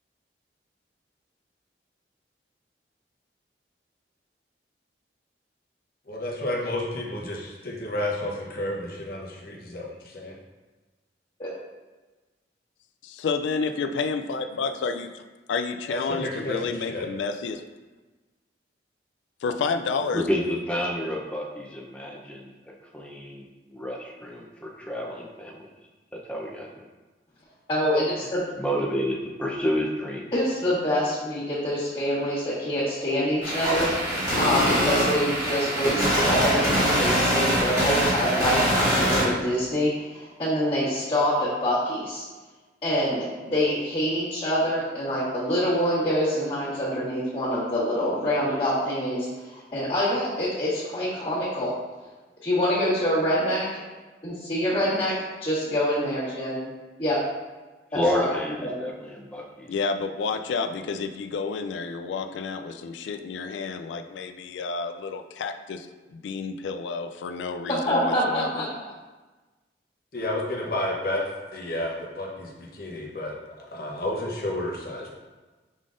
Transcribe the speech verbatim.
Well, that's why most people just stick their ass off the curb and shit on the street, is that what you're saying? So then, if you're paying five bucks, are you are you challenged to really make the messiest? For five dollars, Could the founder of Buc-ee's imagine a clean restroom for traveling families? That's how we got here. Oh, it's the Motivated to pursue his dream. it's the best when you get those families that can't stand each other, um, because they just wasted all their whole entire life going to Disney, and then they stop at Buc-ee's. And they hate each other, and like the little one goes and hides underneath one of the little roundabout thingies. And I got it, it's quite comical. If you want to go to a redneck and see a redneck, just go in there, Jen. Yep. That's Florida man is definitely in Buc-ee's. Yeah, but watch out, because if you go in there, you're walking out with some shit in your hand, like maybe a little cactus bean pillow for no reason whatsoever. Yeah, I was gonna buy Beth the uh, the Buc-ee's bikini, but uh, I wasn't sure what her size was.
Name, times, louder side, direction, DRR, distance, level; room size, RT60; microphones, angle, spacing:
voice 1, 6.1-10.3 15.9-17.1 70.1-71.2 71.5-73.3 73.7-75.1, left 1 dB, 55° left, -2 dB, 0.8 m, -31 dB
voice 2, 13.0-15.0 15.5-17.6 19.4-20.3 59.7-65.9 66.1-68.7, left 4 dB, 85° left, 8 dB, 0.3 m, -30 dB
voice 3, 20.1-22.5 22.9-25.7 26.3-26.7 28.6-30.3 57.9-59.7, equal, 5° left, -3 dB, 0.6 m, -29 dB
voice 4, 27.7-28.4 30.3-33.9 34.4-42.2 42.8-51.7 52.4-53.6 54.2-55.1 55.4-56.6 57.0-57.2 57.9-58.7 67.7-68.6, equal, 25° left, -16 dB, 1.4 m, -25 dB
sound 1, 33.4-39.2, equal, 20° right, 1.5 m, -23 dB
5.1 x 3.7 x 2.5 m, 1.2 s
head